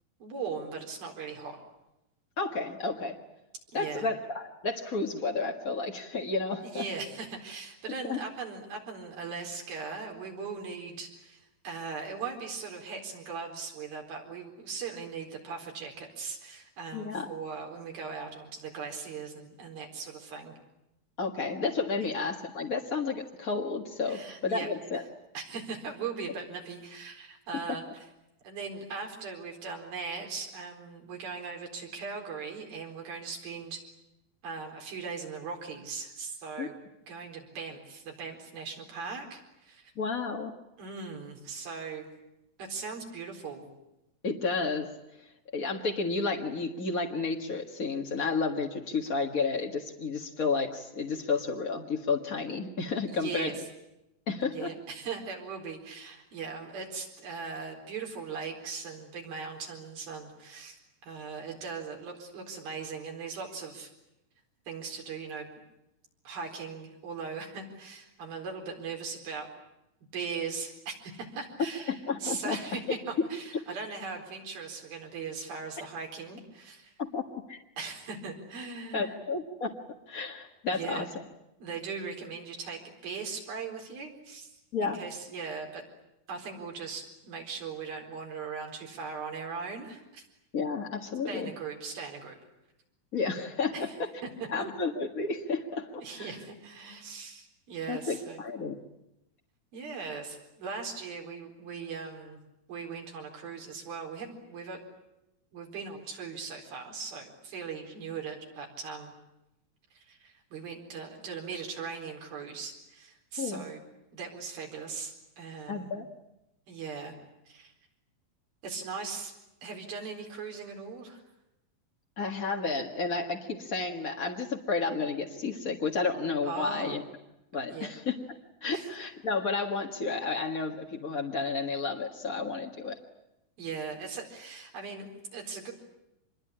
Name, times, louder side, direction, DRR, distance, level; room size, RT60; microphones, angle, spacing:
voice 1, 0.2-1.6 3.7-4.1 6.6-20.5 24.1-24.7 25.3-28.1 28.4-33.9 34.4-36.8 37.1-39.9 40.8-42.1 42.6-43.7 53.1-53.7 54.5-63.9 64.7-65.5 66.2-69.5 70.1-76.9 77.8-79.3 80.7-81.1 81.6-84.5 84.8-85.8 86.3-90.2 91.3-92.4 93.7-93.9 94.2-94.3 94.6-94.7 96.0-98.4 99.7-102.4 102.7-104.8 105.5-109.1 109.9-113.8 114.1-115.9 116.7-117.1 117.5-117.7 118.6-119.3 119.6-121.2 126.4-127.0 127.7-127.9 128.7-128.9 133.6-135.7, right 5 dB, 85° right, 1 dB, 6.0 m, -39 dB
voice 2, 2.4-3.2 3.7-6.8 8.0-8.2 16.9-17.3 21.2-25.0 27.7-27.8 36.6-36.7 39.9-40.5 44.2-44.9 45.2-45.3 45.5-53.5 54.3-54.7 72.1-72.6 77.1-77.6 78.9-79.7 80.1-81.1 84.7-85.0 90.5-91.5 93.1-94.1 94.5-96.3 97.9-98.7 113.4-113.6 115.7-116.1 122.2-127.0 127.5-128.2 128.6-133.0, left 4 dB, 40° left, 1 dB, 1.2 m, -31 dB
26.0 x 22.0 x 9.9 m, 0.89 s
omnidirectional pair, 4.1 m